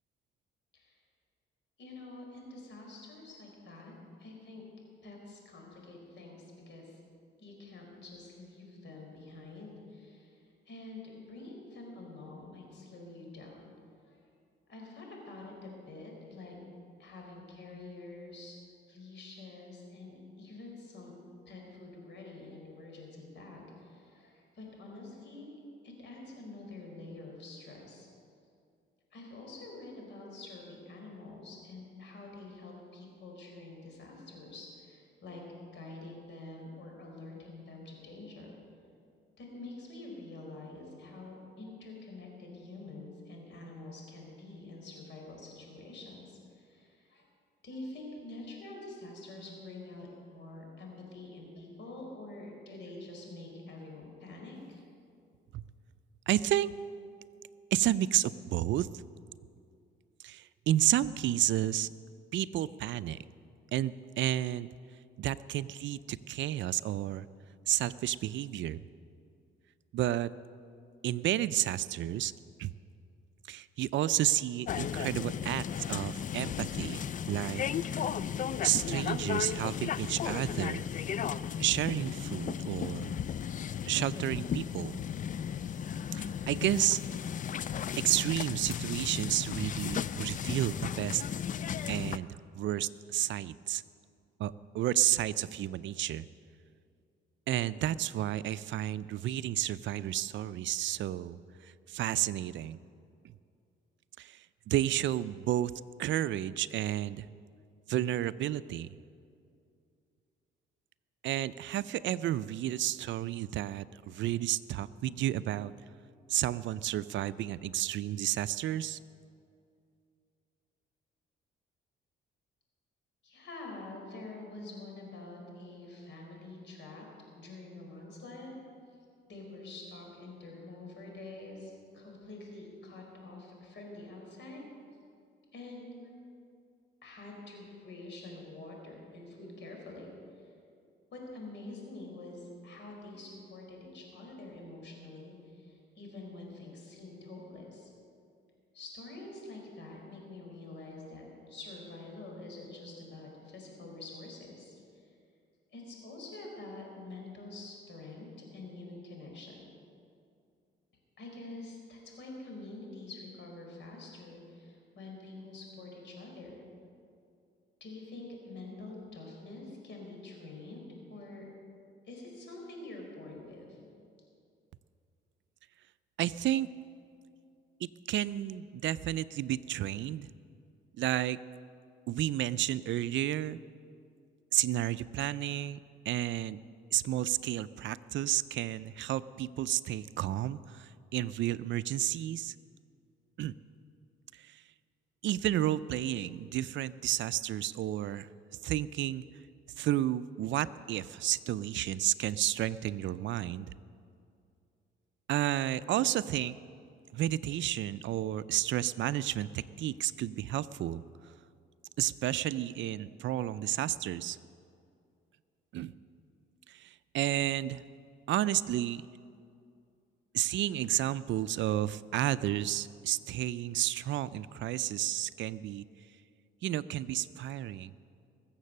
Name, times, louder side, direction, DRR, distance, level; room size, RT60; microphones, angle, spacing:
voice 1, 1.8-3.9 4.2-4.6 5.0-7.0 7.4-13.7 14.0-14.2 14.7-16.6 17.0-18.6 18.9-21.1 21.5-28.1 29.1-35.4 35.7-38.5 39.4-47.2 47.6-54.8 123.2-127.0 127.4-128.6 129.3-134.7 135.5-136.1 137.0-140.5 141.1-147.9 148.7-155.1 155.7-159.7 161.2-166.6 167.8-171.5 172.1-173.9, left 2 dB, 65° left, 0 dB, 4.3 m, -47 dB
voice 2, 56.3-56.7 57.7-59.0 60.2-61.9 62.3-63.2 63.7-64.7 65.2-67.3 67.7-68.8 69.9-70.3 71.0-72.3 72.6-72.7 73.5-77.6 78.6-80.8 81.6-83.1 83.9-84.9 86.1-87.0 88.0-91.2 91.9-92.3 92.5-93.8 94.4-96.2 97.5-102.8 103.2-103.3 104.2-105.7 106.0-107.3 107.9-108.9 111.2-115.7 116.3-119.0 176.2-176.7 177.8-180.3 181.0-181.4 182.1-183.6 184.5-185.8 186.1-186.6 186.9-192.5 193.4-193.5 194.3-194.6 195.2-198.3 198.6-199.2 199.8-203.7 205.3-206.6 207.1-211.0 212.0-214.4 215.7-215.9 216.7-217.8 218.3-219.0 220.3-225.8 226.6-227.9, right 13 dB, 70° right, 17 dB, 0.4 m, -31 dB
sound 1, 74.7-92.2, left 8 dB, 40° left, 0.4 m, -35 dB
21.5 x 7.4 x 6.6 m, 2.4 s
cardioid pair, 90°, 20 cm